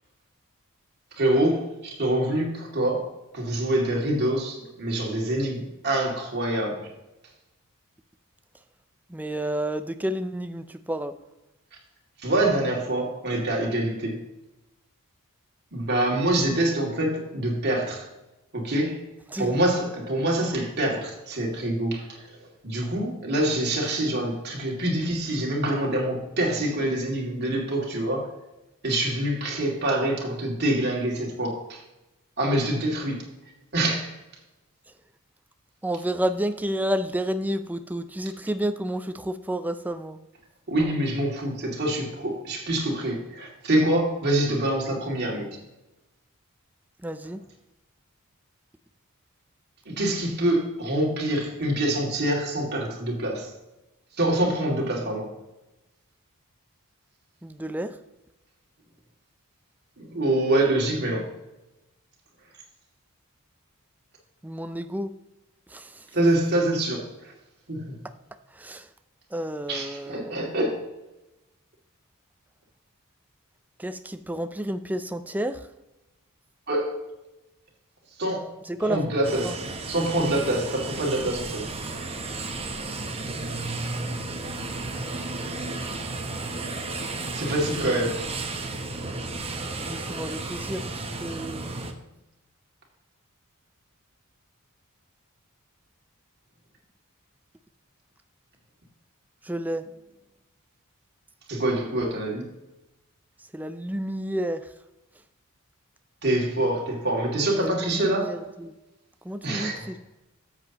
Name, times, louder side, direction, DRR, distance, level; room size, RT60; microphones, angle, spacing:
voice 1, 1.2-3.1 3.3-6.9 12.2-14.2 15.7-18.1 18.5-19.1 19.4-22.2 22.6-28.3 28.8-31.8 32.4-33.2 33.7-34.1 40.7-45.6 49.9-53.5 54.2-55.3 60.0-61.2 66.1-67.3 67.7-67.9 69.7-70.8 76.7-77.1 78.2-78.5 78.8-81.6 87.3-88.3 101.5-102.5 106.2-108.4 109.4-109.9, right 1 dB, 50° right, -2 dB, 2.4 m, -25 dB
voice 2, 9.1-11.2 19.3-19.6 35.8-40.2 47.0-47.4 57.4-58.0 64.4-65.1 65.7-66.1 68.5-68.9 69.3-70.5 73.8-75.7 78.7-79.0 79.4-79.5 87.8-88.0 89.8-91.7 99.4-99.9 103.5-104.7 107.5-108.7 109.2-110.0, right 1 dB, 5° right, 9 dB, 0.4 m, -30 dB
sound 1, 79.2-91.9, right 3 dB, 25° right, 0.8 m, -33 dB
13.0 x 7.5 x 3.0 m, 0.97 s
head